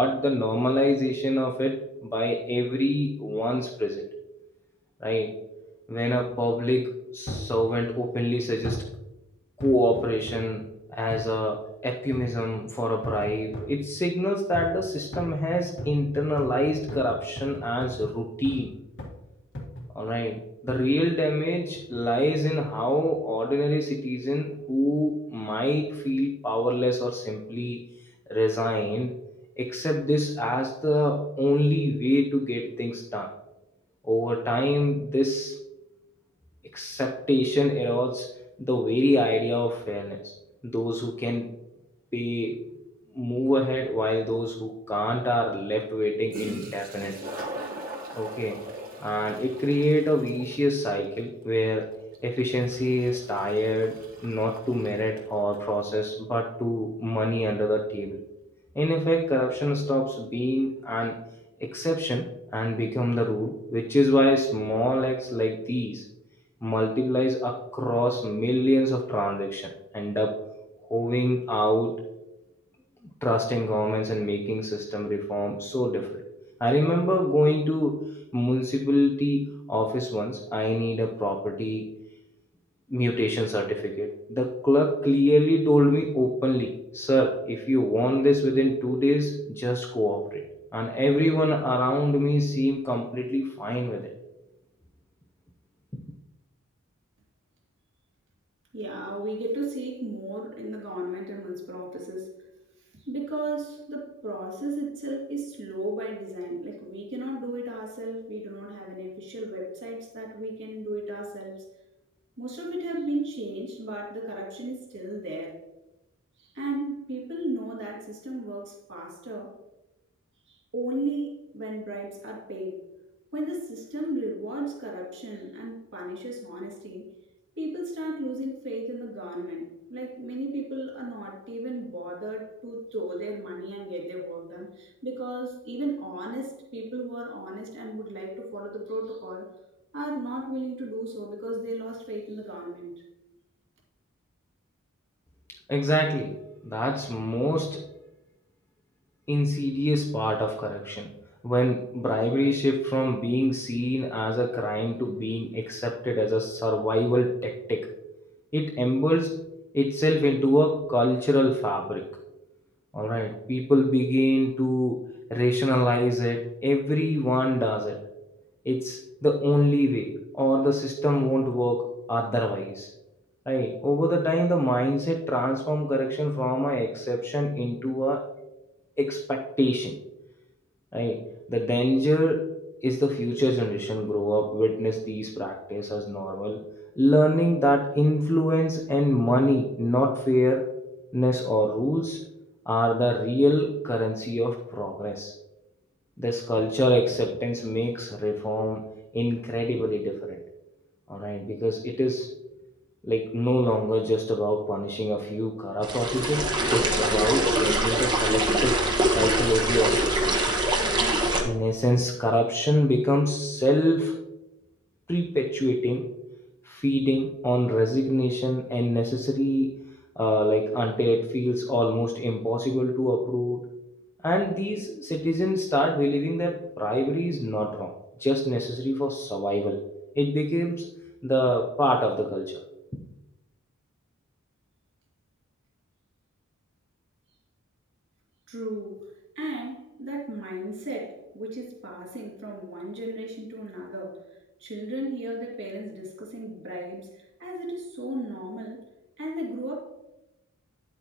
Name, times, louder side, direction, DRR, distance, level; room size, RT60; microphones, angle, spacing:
voice 1, 0.0-4.0 5.0-5.3 5.9-8.8 9.6-10.6 10.9-18.7 19.9-27.8 28.3-29.1 29.6-33.3 34.0-35.5 36.7-38.3 38.6-40.3 40.6-41.5 42.1-42.6 43.1-47.3 48.1-48.6 49.0-51.9 52.2-58.2 58.7-61.2 61.6-62.3 62.5-66.0 66.6-70.4 70.9-72.0 73.2-76.2 76.6-81.9 82.9-90.4 90.7-94.1 95.9-96.0 145.7-146.4 146.6-147.8 149.3-151.1 151.4-157.9 158.5-159.3 159.7-162.0 162.9-165.0 165.3-168.0 168.6-172.9 173.5-178.2 179.0-180.0 180.9-181.2 181.5-182.5 182.8-186.6 187.0-190.6 191.1-192.2 192.7-195.3 196.2-198.8 199.1-200.4 201.1-202.3 203.0-208.8 209.0-210.4 211.4-214.1 215.1-216.1 216.6-219.8 220.2-223.7 224.2-227.9 228.2-229.8 230.2-230.9 231.2-232.5 232.9-233.0, equal, 10° left, 0 dB, 0.6 m, -25 dB
sound 1, 7.3-7.6 8.6-8.9 9.6-10.6 11.1-11.3 12.1-12.5 13.0-13.8 14.5-14.8 15.1-18.7 19.0-19.2 19.5-19.9 20.7-20.9 21.7-22.1 22.6-22.7, left 1 dB, 55° left, 1.8 m, -37 dB
Toilet flush, 46.3-55.7, right 1 dB, 40° right, 1.3 m, -41 dB
voice 2, 98.7-102.3 102.9-111.6 112.4-115.6 116.4-119.6 120.5-122.8 123.3-127.1 127.6-139.5 139.9-142.9 238.5-248.8 249.2-249.9, right 1 dB, 60° right, -3 dB, 2.4 m, -35 dB
Little Babbling Brook, 205.8-211.4, right 1 dB, 20° right, 1.2 m, -24 dB
9.9 x 8.1 x 3.0 m, 0.93 s
head